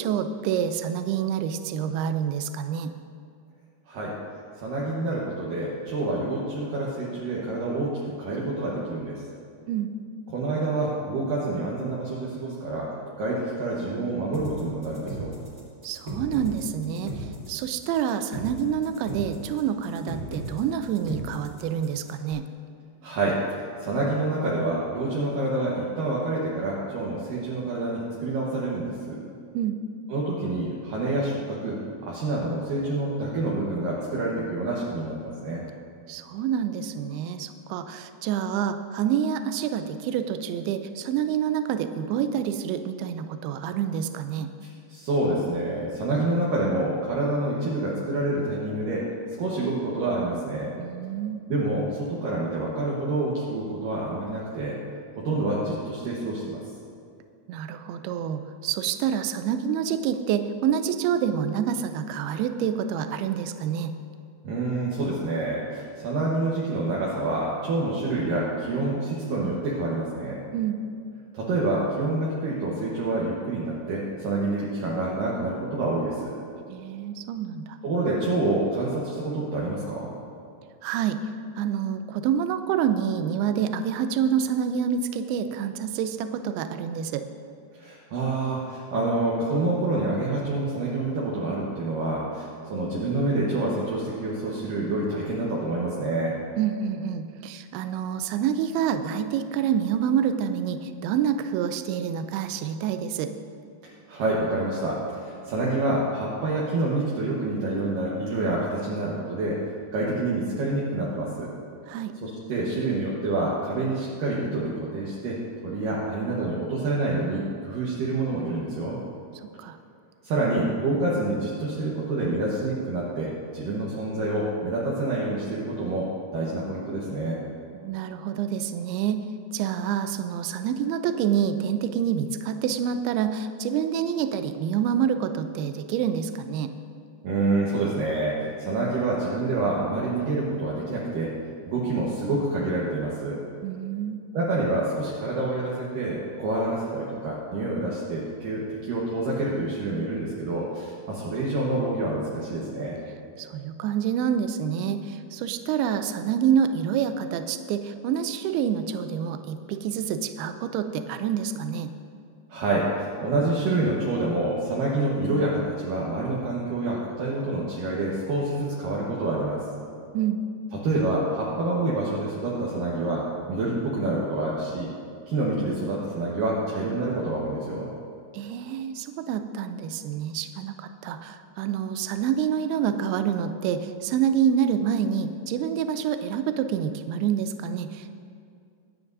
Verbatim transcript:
腸ってさなぎになる必要があるんですかね？はい。さなぎになることで、腸は幼虫から成虫へ体を大きく変えることができるんです。うん。この間は動かずに安全な場所で過ごすから、外敵から自分を守ることにもなるんですよ。そうなんですね。そしたらさなぎの中で腸の体ってどんな風に変わってるんですかね？はい。さなぎの中では、幼虫の体が一旦分かれてから腸の成虫の体に作り直されるんです。うん。この時に羽や触覚、足などの成虫のだけの部分が作られていくような仕組みになってますね。そうなんですね。そっか。じゃあ、羽や足ができる途中でさなぎの中で動いたりするみたいなことはあるんですかね？そうですね。さなぎの中でも体の一部が作られるタイミングで少し動くことがありますね。うーん。でも、外から見てわかるほど大きく動くことはあまりなくて、ほとんどはじっとして過ごしています。なるほど。そしたらさなぎの時期って同じ腸でも長さが変わるっていうことはあるんですかね？うーん、そうですね。さなぎの時期の長さは腸の種類や気温、湿度によって変わりますね。うん。例えば、気温が低いと成長はゆっくりになって、さなぎにいる期間が長くなることが多いです。えー、そうなんだ。ところで、腸を観察したことってありますか？はい。あの、子供の頃に庭でアゲハチョウのさなぎを見つけて観察したことがあるんです。ああ、あの、子供の頃にアゲハチョウのさなぎを見たことがあるっていうのは、その自分の目で腸が成長していく様子を知る良い体験だったと思いますね。うんうんうん。あの、さなぎが外敵から身を守るためにどんな工夫をしているのか知りたいです。はい、わかりました。さなぎは葉っぱや木の幹とよく似た色になる色や形になることで、外敵に見つかりにくくなってます。はい。そして種類によっては壁にしっかり糸で固定して鳥やアリなどに落とされないように工夫しているものもいるんですよ。そっか。さらに動かずにじっとしていることで目立ちにくくなって自分の存在を目立たせないようにしていることも大事なポイントですね。なるほどですね。じゃあ、そのさなぎの時に天敵に見つかってしまったら自分で逃げたり身を守ることってできるんですかね？うーん、そうですね。さなぎは自分ではあまり逃げることができなくて動きもすごく限られています。うーん。中には少し体を揺らせて怖がらせたりとか匂いを出して敵敵を遠ざけるという種類もいるんですけど、まあ、それ以上の動きは難しいですね。そういう感じなんですね。そしたら、さなぎの色や形って同じ種類の蝶でも一匹ずつ違うことってあるんですかね？はい。同じ種類の蝶でもさなぎの色や形は周りの環境や個体ごとの違いで少しずつ変わることがあります。うん。例えば葉っぱが多い場所で育ったさなぎは緑っぽくなることがあるし、木の幹で育ったさなぎは茶色になることが多いんですよ。えー、そうだったんですね。知らなかった。あの、さなぎの色が変わるのって、さなぎになる前に自分で場所を選ぶときに決まるんですかね？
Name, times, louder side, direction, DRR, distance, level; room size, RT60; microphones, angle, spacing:
voice 1, 0.0-2.9 9.7-9.9 15.8-17.1 17.5-22.4 29.5-29.8 36.1-44.5 50.8-51.4 57.5-63.9 70.5-70.8 76.7-77.8 80.8-81.2 81.6-87.2 96.6-103.3 111.9-112.1 119.6-119.8 127.8-129.3 129.5-136.7 143.6-144.2 153.4-161.9 170.1-170.4 178.3-188.1, right 8 dB, 80° right, 9 dB, 2.4 m, -27 dB
voice 2, 3.9-4.2 4.6-9.3 10.3-12.9 13.2-15.3 23.0-23.4 23.8-29.2 30.1-35.6 44.6-49.1 49.4-50.8 51.5-54.8 55.2-56.6 64.4-70.4 71.3-76.3 77.8-80.1 87.7-96.4 104.1-109.6 109.9-111.5 112.2-115.4 115.6-119.0 120.2-127.4 137.2-141.4 141.7-143.4 144.3-153.0 162.5-169.7 170.7-174.9 175.3-177.9, right 2 dB, 65° right, -5 dB, 2.6 m, -27 dB
sound 1, 14.3-22.3, right 1 dB, 25° right, 2.5 m, -36 dB
23.0 x 8.6 x 2.7 m, 2.3 s
omnidirectional pair, 4.7 m